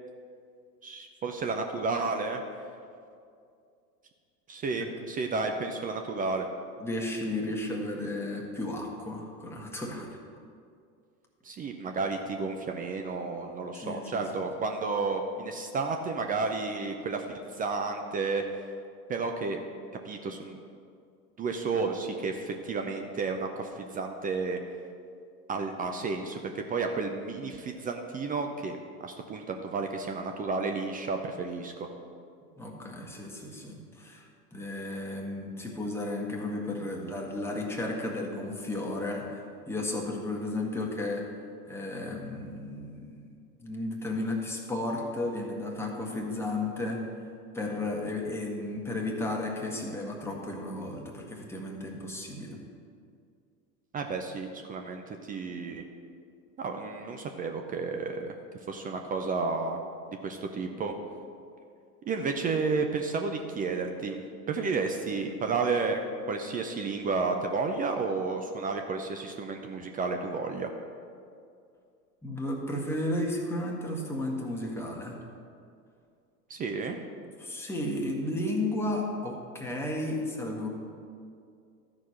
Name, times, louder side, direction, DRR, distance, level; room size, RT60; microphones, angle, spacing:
voice 1, 0.8-2.4 4.5-6.5 11.4-18.4 19.1-19.6 20.0-20.6 21.4-24.6 25.5-28.8 29.0-31.9 53.9-55.8 56.6-58.3 58.7-59.8 60.2-60.9 62.1-64.2 64.5-66.0 66.3-70.7 76.5-77.0, right 4 dB, 20° right, 4 dB, 0.5 m, -32 dB
voice 2, 6.8-10.2 13.7-14.2 32.6-41.3 41.7-43.3 43.6-47.0 47.5-52.6 72.2-75.2 77.4-80.7, left 1 dB, 5° left, -2 dB, 1.6 m, -33 dB
13.0 x 4.9 x 5.6 m, 2.3 s
hypercardioid pair, 95°, 49 cm